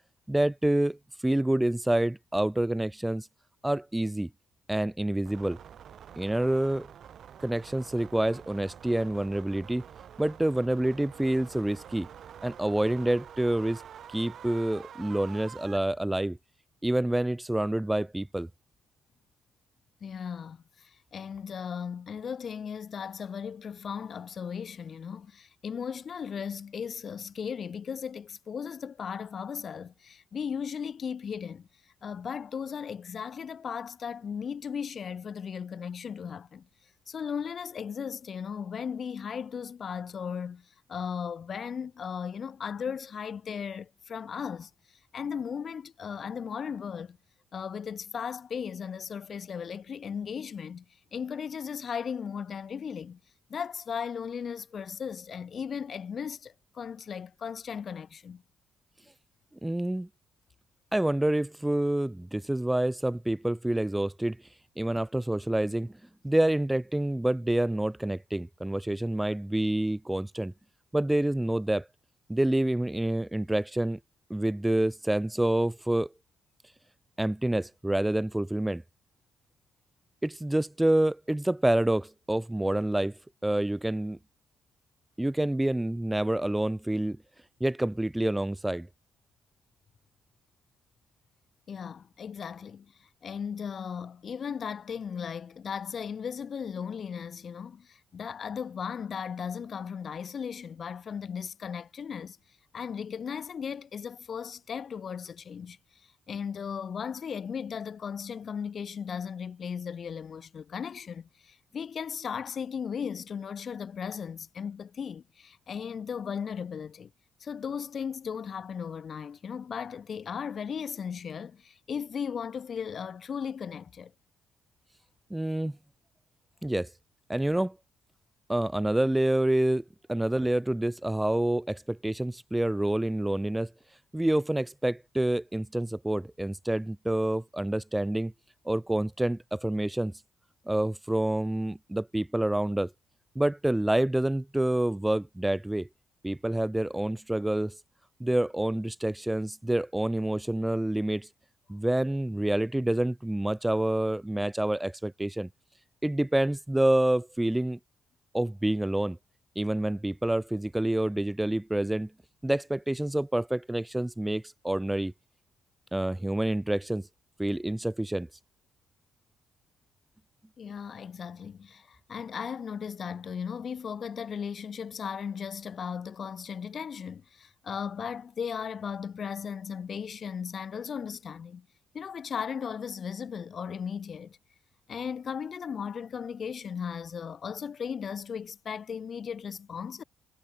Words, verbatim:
that uh, feel good inside. Outer connections are easy and invisible. Inner uh, connections requires honesty and vulnerability, but uh, vulnerability feels risky, and avoiding that uh, risk keep uh, loneliness ali- alive, even when it's surrounded by people. Yeah. And um, another thing is that's a very profound observation, you know. Emotional risk is uh, scary because it exposes the part of ourselves we usually keep hidden. Uh, but those are exactly the parts that need to be shared for the real connection to happen. So loneliness exists, you know, when we hide those parts or uh, when, uh, you know, others hide their from us. And the moment uh, and the modern world uh, with its fast pace and the surface level eng- engagement, encourages this hiding more than revealing. That's why loneliness persists and even amidst cons- like constant connection. Mm, I wonder if uh, this is why some people feel exhausted even after socializing. They are interacting, but they are not connecting. Conversation might be constant, but there is no depth. They live in, in interaction with the sense of uh, emptiness rather than fulfillment. It's just uh, it's the paradox of modern life. Uh, you can you can be a never alone, feel yet completely alongside. Yeah, exactly. And uh, even that thing, like that's the invisible loneliness, you know, the other one that doesn't come from the isolation, but from the disconnectedness. And recognizing it is the first step towards the change. And uh, once we admit that the constant communication doesn't replace the real emotional connection, we can start seeking ways to nurture the presence, empathy, and the vulnerability. So those things don't happen overnight, you know, but they are very essential if we want to feel uh, truly connected. Mm, yes, and you know. Uh, another layer is another layer to this uh, how expectations play a role in loneliness. We often expect uh, instant support, instant of understanding, or constant affirmations uh, from the people around us. But uh, life doesn't uh, work that way. People have their own struggles, their own distractions, their own emotional limits. When reality doesn't much our match our expectation, it depends the feeling of being alone. Even when people are physically or digitally present, the expectations of perfect connections makes ordinary uh, human interactions feel insufficient. Yeah, exactly. And I have noticed that too. You know, we forget that relationships aren't just about the constant attention, uh, but they are about the presence and patience and also understanding, you know, which aren't always visible or immediate. And coming to the modern communication has uh, also trained us to expect the immediate responses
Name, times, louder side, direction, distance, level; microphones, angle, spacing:
voice 1, 0.3-3.3 3.6-4.3 4.7-5.6 6.2-6.9 7.4-9.8 10.2-12.1 12.4-13.8 14.1-16.4 16.8-18.5 59.6-60.1 60.9-64.4 64.8-65.9 66.2-70.5 70.9-71.9 72.3-74.0 74.3-76.1 77.2-78.8 80.2-83.1 83.4-84.2 85.2-87.2 87.6-88.9 125.3-125.7 126.6-126.9 127.3-127.8 128.5-133.7 134.1-138.3 138.7-140.1 140.7-142.9 143.4-145.9 146.2-147.8 148.2-151.3 151.7-155.5 156.0-157.8 158.3-159.2 159.6-162.1 162.4-165.1 165.9-167.1 167.4-168.3, right 1 dB, 10° right, 0.4 m, -27 dB
sound 1, 5.2-15.8, right 9 dB, 60° right, 2.3 m, -48 dB
voice 2, 20.0-31.7 32.0-36.7 37.1-44.7 45.1-47.2 47.5-50.9 51.1-53.2 53.5-58.4 91.7-102.4 102.7-105.8 106.3-117.1 117.4-124.1 170.6-181.7 181.9-184.4 184.9-190.0, left 7 dB, 50° left, 1.0 m, -36 dB
cardioid pair, 90°, 0 cm